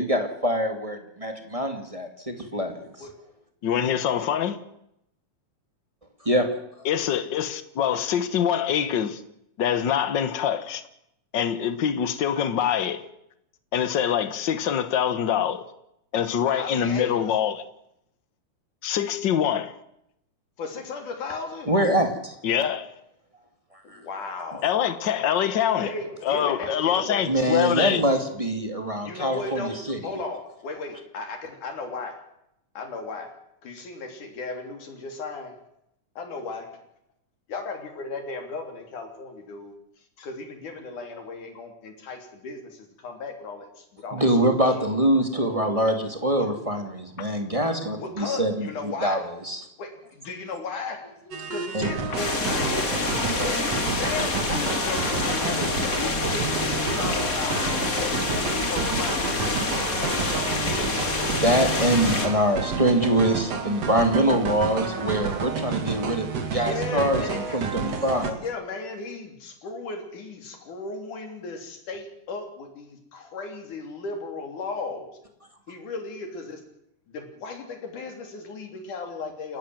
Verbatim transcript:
You got to fire where Magic Mountain is at, Six Flags. You want to hear something funny? Yeah. It's a it's well sixty-one acres that has not been touched, and people still can buy it, and it's at like six hundred thousand dollars, and it's right in the middle of all of it. Sixty-one for six hundred thousand. Where at? Yeah. Wow. L A, L A County, uh, Los Angeles. Man, that is. Must be around you know California what, City. Hold on, wait, wait. I, I can. I know why. I know why. Cause you seen that shit Gavin Newsom just signed. I know why. Y'all gotta get rid of that damn governor in California, dude. Cause even giving the land away ain't gonna entice the businesses to come back with all that. With all dude, that we're about to lose two of our largest oil refineries, man. Gas gonna be seventy you know dollars. Wait, do you know why? Because the that and, and our strenuous environmental laws where we're trying to get rid of gas cars in twenty twenty-five. Yeah, man, he's screwing, he's screwing the state up with these crazy liberal laws. He really is, because it's the, why you think the business is leaving Cali like they are?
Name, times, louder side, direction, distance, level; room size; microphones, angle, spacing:
voice 1, 0.0-2.9 6.2-6.5 21.7-22.4 23.9-24.0 27.3-30.0 44.1-49.6 51.7-51.9 61.3-68.4, right 1 dB, 10° right, 2.1 m, -24 dB
voice 2, 3.6-4.6 6.8-9.2 9.6-10.8 11.3-13.1 13.7-15.6 16.1-17.6 18.8-19.7 22.4-22.9 24.6-25.9 26.2-28.0, left 9 dB, 50° left, 1.4 m, -24 dB
voice 3, 16.4-17.3 20.6-21.7 23.8-24.7 25.8-27.3 29.0-32.2 32.7-33.3 33.6-35.5 36.2-36.7 37.5-44.4 45.0-45.5 46.4-46.5 47.6-47.7 48.0-49.2 49.8-51.0 51.5-53.1 53.4-53.6 54.0-59.6 60.0-61.1 66.5-67.6 68.4-75.1 75.7-76.6 77.1-79.6, left 3 dB, 75° left, 4.7 m, -35 dB
sound 1, 51.3-68.3, right 5 dB, 55° right, 3.1 m, -30 dB
sound 2, 52.2-62.3, left 3 dB, 30° left, 2.6 m, -27 dB
29.5 x 13.5 x 7.8 m
omnidirectional pair, 3.6 m